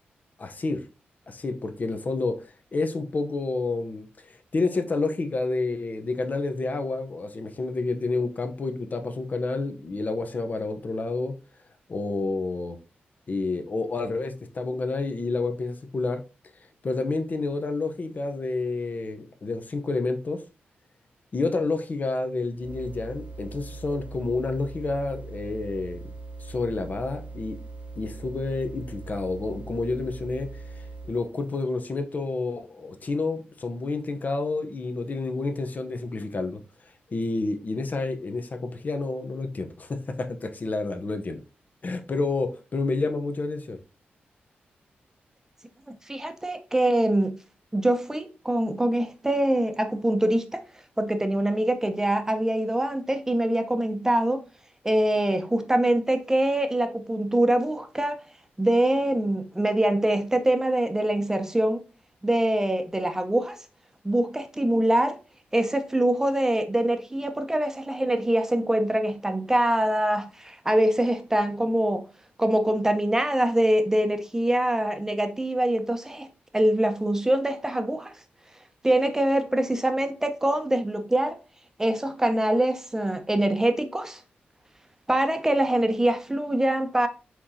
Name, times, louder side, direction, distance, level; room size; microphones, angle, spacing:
voice 1, 0.4-0.8 1.3-11.3 11.9-12.8 13.3-16.2 16.8-20.4 21.3-26.0 26.4-27.6 28.0-30.5 31.1-36.6 37.1-41.4 41.8-43.8, left 3 dB, 45° left, 0.8 m, -29 dB
sound 1, 22.6-31.3, right 3 dB, 40° right, 0.8 m, -41 dB
voice 2, 45.9-47.4 47.7-50.6 51.0-54.4 54.8-58.2 58.6-61.8 62.2-63.6 64.0-65.2 65.5-72.0 72.4-76.3 76.5-78.1 78.8-81.4 81.8-84.2 85.1-87.1, right 1 dB, 15° right, 0.8 m, -24 dB
4.5 x 3.7 x 2.7 m
cardioid pair, 70°, 4 cm